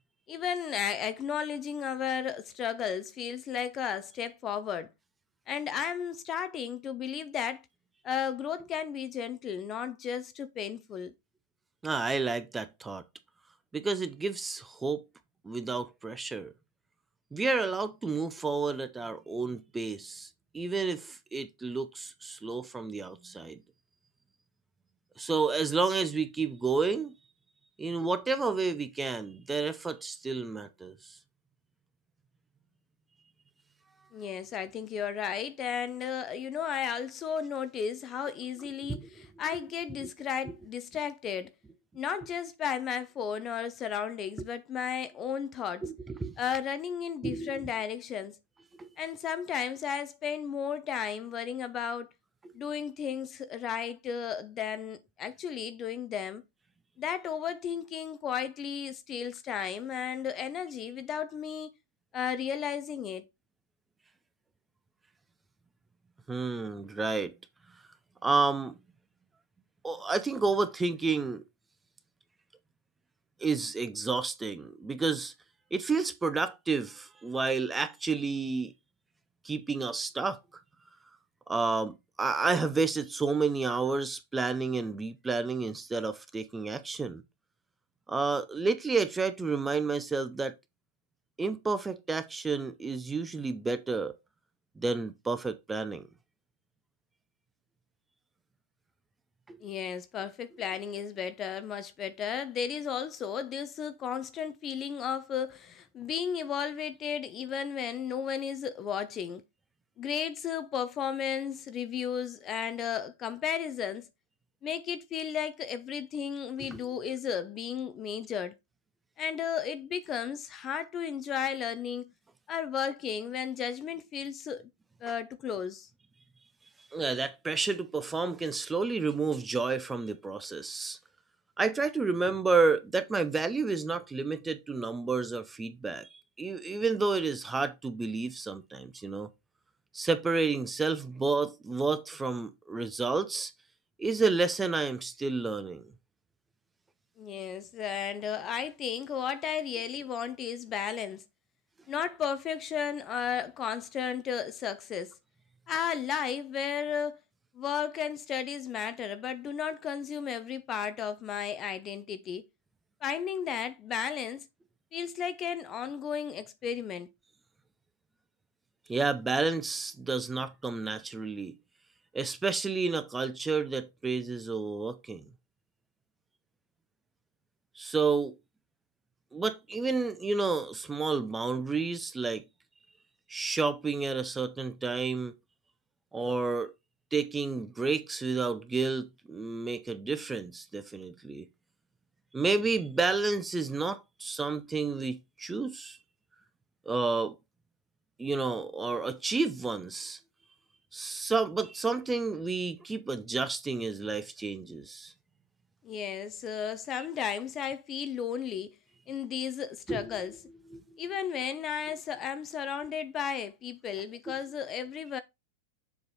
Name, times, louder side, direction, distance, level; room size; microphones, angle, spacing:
voice 1, 0.3-4.9 5.5-7.6 8.0-11.1 34.1-41.5 41.9-45.8 46.4-48.4 49.0-52.1 52.5-56.4 57.0-61.7 62.1-63.3 99.6-109.4 110.0-114.1 114.6-118.5 119.2-122.1 122.5-124.7 125.0-125.9 147.2-151.2 151.9-155.1 155.7-157.2 157.5-162.5 163.0-164.4 164.9-167.1 205.8-208.7 209.1-210.3 211.0-215.2, left 8 dB, 30° left, 0.7 m, -34 dB
voice 2, 11.8-13.0 13.7-15.0 15.4-16.5 17.3-20.3 20.5-23.6 25.2-27.1 27.8-30.9 38.9-39.1 45.8-46.3 47.2-47.6 48.8-48.9 66.3-67.3 68.2-68.7 69.8-71.4 73.4-75.3 75.7-78.7 79.4-80.4 81.5-87.2 88.1-90.5 91.4-94.2 94.8-96.1 99.5-99.6 116.7-116.8 126.9-131.0 131.6-139.3 139.9-143.5 144.0-145.8 168.9-171.5 172.1-175.2 177.8-178.4 179.3-182.4 183.3-185.3 186.1-186.7 187.1-191.4 192.3-196.0 196.9-197.3 198.2-200.2 200.9-205.1 209.9-210.0 210.7-210.8 214.3-214.4, right 4 dB, 10° right, 0.6 m, -30 dB
7.0 x 3.2 x 4.1 m
hypercardioid pair, 130°, 0 cm